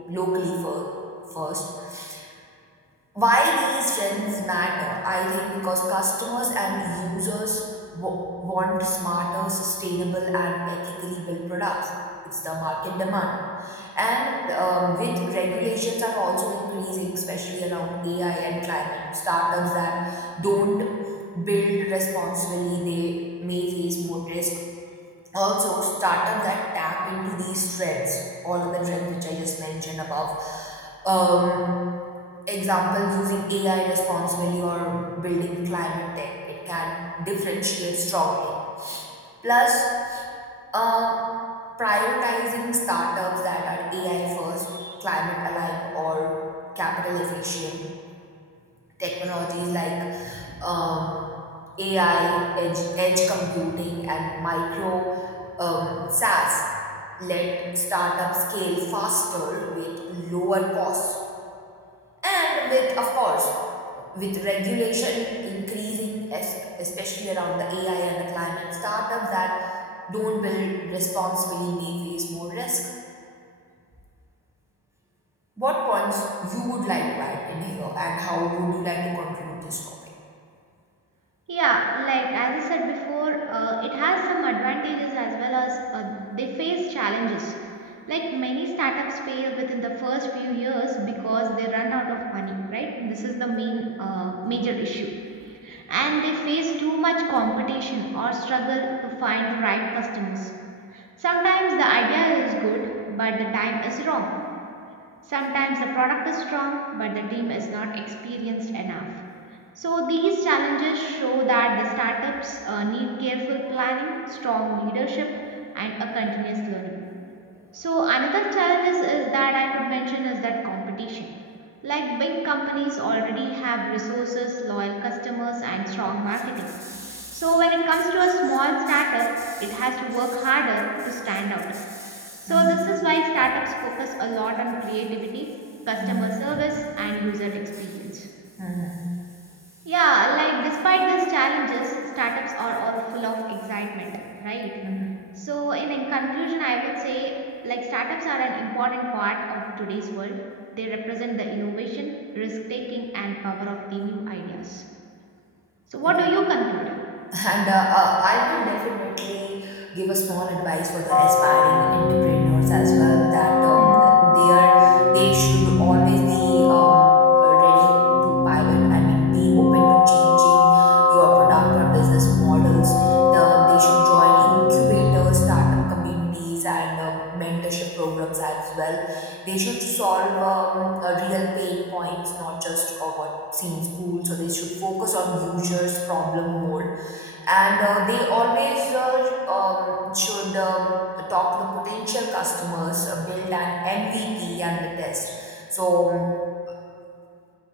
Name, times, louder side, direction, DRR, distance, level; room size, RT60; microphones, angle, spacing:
voice 1, 0.1-0.9 1.3-2.3 3.1-7.6 7.9-11.9 12.2-21.0 21.3-24.5 25.3-31.7 32.5-39.1 39.4-40.2 40.7-41.2 41.8-46.4 46.8-47.9 49.0-51.3 51.8-56.6 57.2-61.2 62.2-63.5 64.0-72.8 75.6-80.0 113.7-113.8 117.1-117.2 126.8-127.5 131.7-132.7 135.9-136.6 137.7-137.9 138.6-139.0 144.2-144.3 144.8-145.2 157.3-168.0 168.2-196.3, equal, 5° right, -2 dB, 0.9 m, -25 dB
voice 2, 81.5-87.5 88.1-95.1 95.6-100.5 100.9-102.8 103.1-104.3 105.3-109.1 109.8-116.9 117.7-121.3 121.8-126.7 127.3-129.3 129.6-131.6 132.5-135.5 135.9-138.3 139.9-144.1 144.4-144.7 145.4-147.3 147.6-150.4 150.7-154.8 155.9-157.0 163.8-164.0, right 3 dB, 50° right, 3 dB, 0.7 m, -25 dB
sound 1, 161.1-175.8, left 5 dB, 15° left, 0.4 m, -16 dB
5.1 x 3.4 x 5.5 m, 2.5 s
cardioid pair, 55°, 41 cm